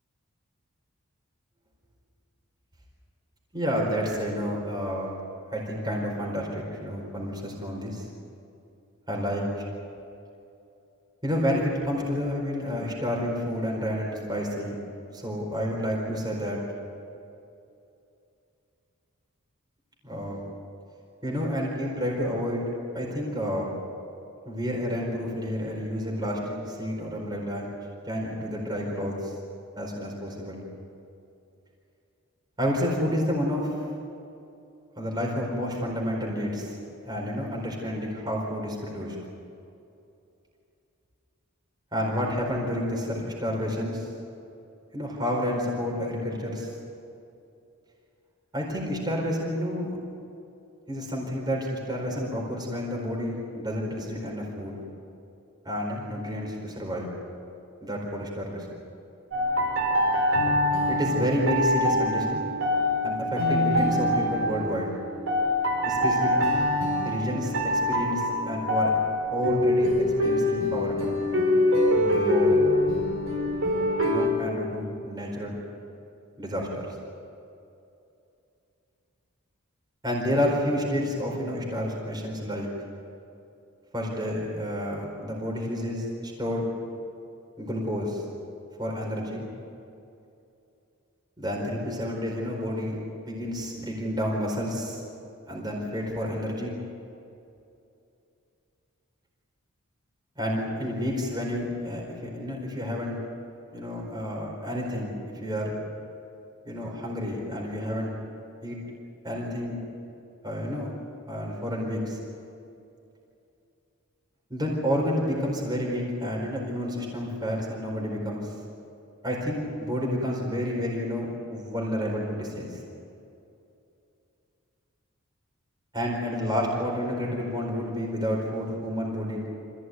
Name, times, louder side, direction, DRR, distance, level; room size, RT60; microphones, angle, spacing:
voice 1, 3.5-5.2 5.5-8.0 9.1-9.7 11.2-14.8 15.1-16.6 20.0-20.4 21.2-23.7 24.5-27.7 28.1-29.3 29.8-30.7 32.6-33.7 35.0-36.8 37.0-39.1 41.9-44.1 44.9-46.7 48.5-50.0 50.9-54.8 55.6-57.1 57.8-58.7 60.9-62.4 63.0-64.9 65.8-66.5 67.0-68.9 69.3-69.9 70.2-71.2 71.9-72.6 74.0-75.5 76.4-76.9 80.0-82.7 83.9-86.7 87.6-88.2 88.8-89.4 91.4-93.0 93.2-95.0 95.5-96.8 100.4-103.2 103.7-105.7 106.6-108.1 108.6-108.8 109.2-109.8 110.4-110.9 111.3-112.2 114.5-118.5 119.2-122.8 125.9-129.5, equal, 20° right, -2 dB, 4.6 m, -30 dB
sound 1, 59.3-74.3, left 1 dB, 60° right, 4.0 m, -24 dB
26.5 x 16.0 x 9.4 m, 2.7 s
head